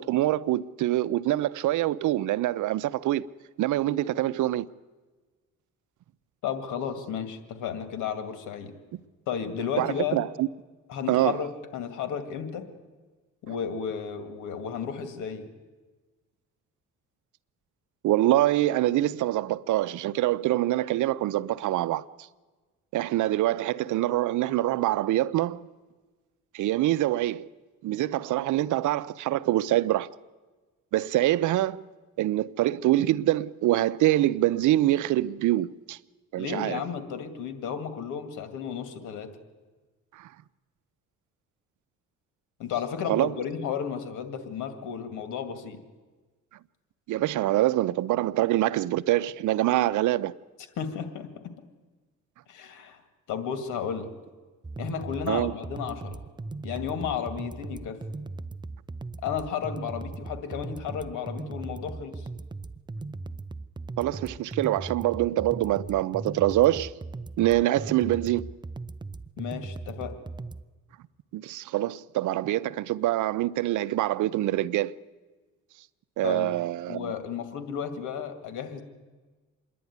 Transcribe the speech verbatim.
امورك وت... وتنام لك شويه وتقوم، لانها هتبقى مسافه طويله. انما يومين دي انت هتعمل فيهم ايه؟ طب خلاص ماشي، اتفقنا كده على بورسعيد. طيب دلوقتي وعلى بقى فكره اه هنتحرك هنتحرك امتى و... و... و... وهنروح ازاي؟ والله انا دي لسه ما ظبطتهاش، عشان كده قلت لهم ان انا اكلمك ونظبطها مع بعض. احنا دلوقتي حته ان نروح- ان احنا نروح بعربياتنا هي ميزه وعيب. ميزتها بصراحه ان انت هتعرف تتحرك في بورسعيد براحتك، بس عيبها ان الطريق طويل جدا وهتهلك بنزين يخرب بيوت. مش ليه يا عم؟ عارف. الطريق طويل، ده هما كلهم ساعتين ونص ثلاثة. انتوا على فكرة خلاص مكبرين حوار المسافات ده في دماغكم، والموضوع بسيط. يا باشا، ما ده لازم نكبرها، ما انت راجل معاك سبورتاج، احنا يا جماعه غلابه. طب بص هقولك، احنا كلنا على اه بعضنا عشرة، يعني هما عربيتين يكفوا. انا اتحرك بعربيتي وحد كمان يتحرك بعربيته والموضوع خلص. خلاص مش مشكله، وعشان برضو انت برضو ما, ما, ما تترزاش، ن- نقسم البنزين. ماشي اتفقنا. بس خلاص، طب عربيتك هنشوف بقى مين تاني اللي هيجيب عربيته من الرجال. طيب آه والمفروض دلوقتي بقى اجهز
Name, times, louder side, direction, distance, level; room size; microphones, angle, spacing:
voice 1, 0.0-3.3 3.6-4.7 9.8-10.5 11.1-11.4 18.0-22.1 22.9-25.7 26.5-27.5 27.8-30.1 30.9-31.8 32.2-36.0 36.3-36.8 40.1-40.3 43.1-43.3 47.1-50.3 55.3-55.5 64.0-66.9 67.4-68.5 71.3-74.9 76.2-77.1, right 15 dB, 80° right, 0.7 m, -25 dB
voice 2, 6.4-8.7 9.3-10.2 10.9-12.7 13.4-15.5 36.4-39.3 42.6-45.8 50.8-51.4 52.5-53.0 53.3-54.1 54.8-56.2 56.6-58.0 59.2-62.3 69.4-70.2 76.2-76.5 76.9-78.8, left 7 dB, 90° left, 2.2 m, -33 dB
sound 1, 54.6-70.6, right 3 dB, 15° right, 0.5 m, -38 dB
27.0 x 11.0 x 9.5 m
cardioid pair, 90°, 30 cm